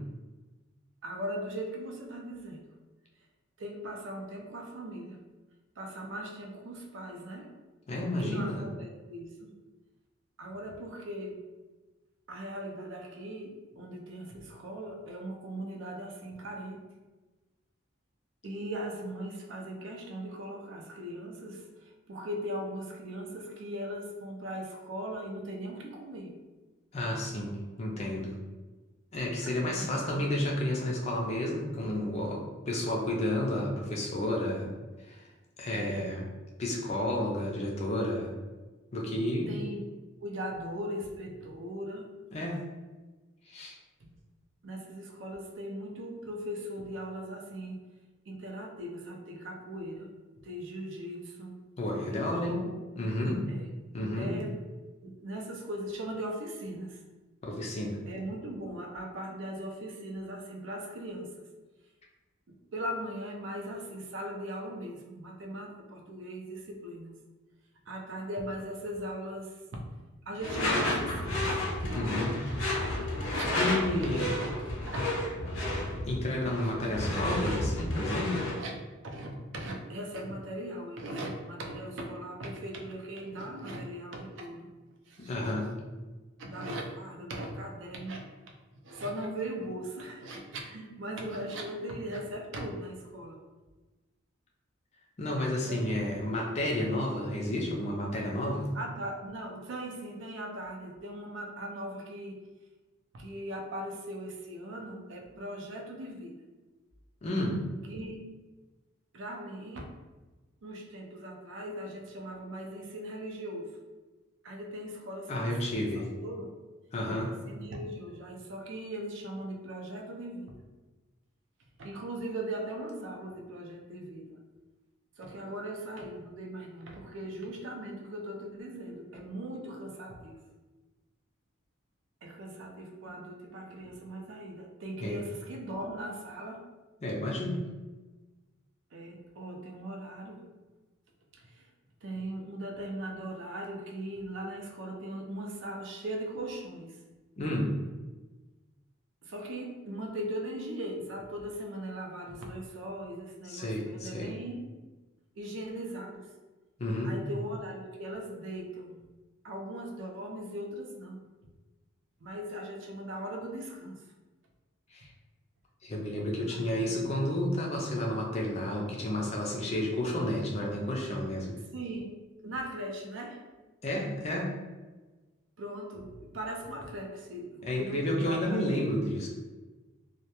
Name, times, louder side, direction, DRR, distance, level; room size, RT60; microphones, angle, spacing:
voice 1, 1.0-2.6 3.6-5.2 5.8-7.5 8.2-9.5 10.4-11.4 12.3-16.8 18.4-26.3 29.4-30.4 35.7-36.0 39.5-39.8 40.2-42.1 44.0-44.1 44.6-47.8 48.3-50.1 50.4-51.6 51.9-52.8 53.5-53.7 54.2-54.6 55.0-57.0 58.1-61.3 62.7-67.1 67.9-69.9 70.3-71.5 72.4-72.5 73.2-75.1 76.6-76.7 77.8-77.9 78.3-78.7 79.0-84.7 85.1-85.3 86.4-88.2 88.8-93.4 95.5-96.0 98.7-102.4 103.1-106.4 107.9-108.2 109.1-109.9 110.6-113.7 114.4-116.5 117.1-120.6 121.8-124.4 125.2-130.4 132.2-136.6 138.9-140.4 141.3-141.7 142.0-147.0 149.2-154.7 155.4-156.3 157.0-159.0 159.4-161.2 162.2-164.0 166.4-167.4 171.7-172.1 172.4-173.4 175.6-178.7, right 1 dB, 65° right, 0 dB, 0.4 m, -39 dB
voice 2, 7.9-8.6 26.9-28.4 29.1-34.7 35.1-35.3 35.6-36.2 36.6-38.3 38.9-39.5 42.3-42.7 43.5-43.8 51.8-52.6 53.0-53.5 53.9-54.3 57.4-58.0 71.8-72.4 73.6-74.3 76.0-78.4 85.2-85.7 95.2-98.7 107.2-107.7 115.3-116.1 116.9-117.4 135.0-135.2 137.0-137.7 147.4-147.8 153.5-154.3 156.8-157.1 164.9-165.1 165.8-171.6 173.8-174.6 177.6-179.3, left 1 dB, 30° left, -1 dB, 0.4 m, -31 dB
Door / Screech, 70.4-78.6, left 1 dB, 85° left, 0.6 m, -32 dB
2.2 x 2.1 x 2.8 m, 1.2 s
head